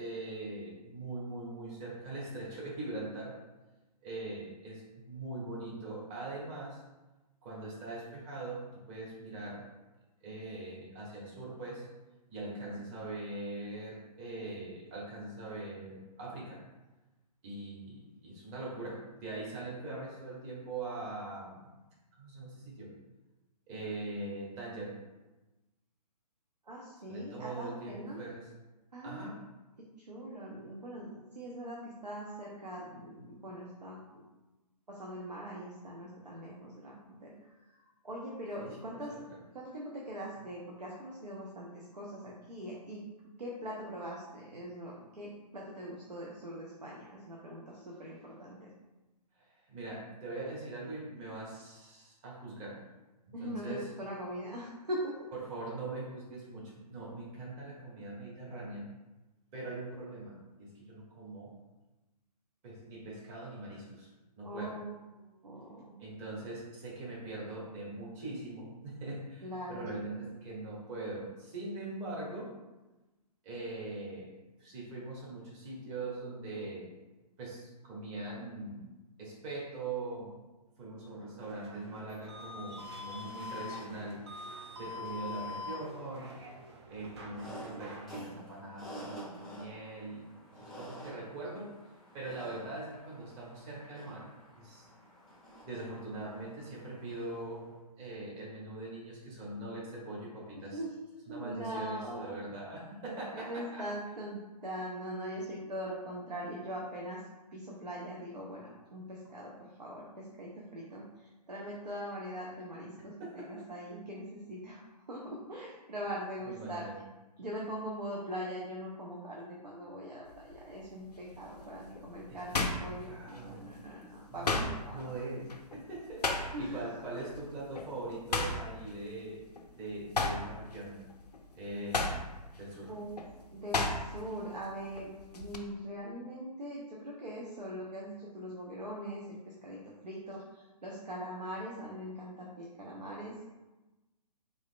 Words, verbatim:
eh, muy, muy, muy cerca al estrecho de Gibraltar. Eh, es muy bonito. Además, cuando está despejado, tú puedes mirar eh, hacia el sur, pues, y alcanzas a ver, eh, alcanzas a ver África. Y, y es una locura. De ahí salen trenes todo el tiempo a... ¿Cómo se llama ese sitio? Eh, Tánger. Ah, De sí, a todo el tiempo Atenas. puedes... Ah, Ajá. qué chulo. Bueno, sí, es verdad que está cerca, bueno, está pasando el mar, ahí está, no está tan lejos de la frontera. Oye, pero Sí, ¿y súper cuántas, cerca. cuánto tiempo te quedaste? Porque has conocido bastantes cosas aquí, ¿eh? ¿Y qué plato probaste? Es lo, ¿qué plato te gustó del sur de España? Es una pregunta súper importante. Mira, te voy a decir algo y me vas a juzgar. No te Entonces, gustó la comida. por favor, no me juzgues mucho. No, me encanta la comida mediterránea, pero hay un problema, y es que yo no como pues, ni pescado ni mariscos. No puedo. Oh, oh, Entonces sé que me pierdo de muchísimo, pero la claro. realidad es que no puedo. Sin embargo, eh, sí fuimos a muchos sitios donde pues comían espeto, fuimos a un restaurante en Málaga como, como muy tradicional de comida de la región, eh, comimos súper unas empanadas con miel, cosas que recuerdo, pero la verdad es que cuando estamos cerca del mar, pues, desafortunadamente siempre pido eh, el menú de niños que son nuggets de pollo y papitas. Es una maldición esto, de No. verdad. ¿Qué me estás contando? No, yo soy todo lo contrario. Yo apenas piso playa, digo, bueno, un pescado, por favor, pescadito frito. Tráeme toda la variedad de mariscos que tengas ahí que necesito probar, Me degustar. imagino. Yo me pongo en modo playa, yo no como carne cuando voy a la playa. Es un pecado para mí comer Es carne, pollo. No, no, pecado. no, no. Para mí no. No es. ¿Y cuál, cuál es tu plato favorito ahí de, de, de esa región eh, del sur? Uf, del sur, a ver, mm, realmente yo creo que eso, lo que has dicho tú, los boquerones, el pescadito frito, los calamares, a mí me encanta el calamares.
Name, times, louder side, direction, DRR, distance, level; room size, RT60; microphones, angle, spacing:
voice 1, 0.0-3.4 4.0-6.8 7.4-9.6 10.2-11.9 12.3-16.6 17.4-21.6 22.2-22.9 23.7-25.0 27.1-28.4 29.0-29.4 38.6-38.7 39.1-39.4 49.4-52.8 53.2-53.9 55.3-58.9 59.5-61.5 62.6-64.1 64.3-64.8 66.0-72.5 73.4-74.3 74.6-76.9 77.4-78.9 79.2-80.4 80.8-84.2 84.8-86.3 86.9-91.7 92.1-94.3 94.6-94.9 95.6-100.8 101.3-103.9 113.2-113.7 116.5-116.9 122.3-122.4 122.7-123.7 124.3-129.4 129.8-131.0 131.5-132.2 132.5-132.9, right 2 dB, 25° right, -5 dB, 1.0 m, -42 dB
voice 2, 12.5-12.8 26.6-28.2 28.9-29.3 29.8-34.2 34.9-37.8 38.0-39.1 39.5-43.0 43.4-48.7 53.3-55.1 64.4-66.0 69.4-69.9 100.7-100.9 101.3-102.4 103.3-107.2 107.5-109.5 109.8-116.8 117.4-125.0 126.5-126.9 132.9-133.1 133.5-143.4, equal, 80° right, -3 dB, 0.7 m, -42 dB
sound 1, 81.4-88.1, left 3 dB, 40° right, 0.5 m, -45 dB
sound 2, 87.3-97.6, right 1 dB, ahead, 0.6 m, -49 dB
sound 3, 120.3-120.6 121.2-123.7 123.9-126.9 127.2-127.4 127.7-129.7 130.0-134.4 134.6-135.6, left 3 dB, 75° left, 0.5 m, -34 dB
3.4 x 2.6 x 3.6 m, 1.1 s
figure-of-eight pair, 125°, 21 cm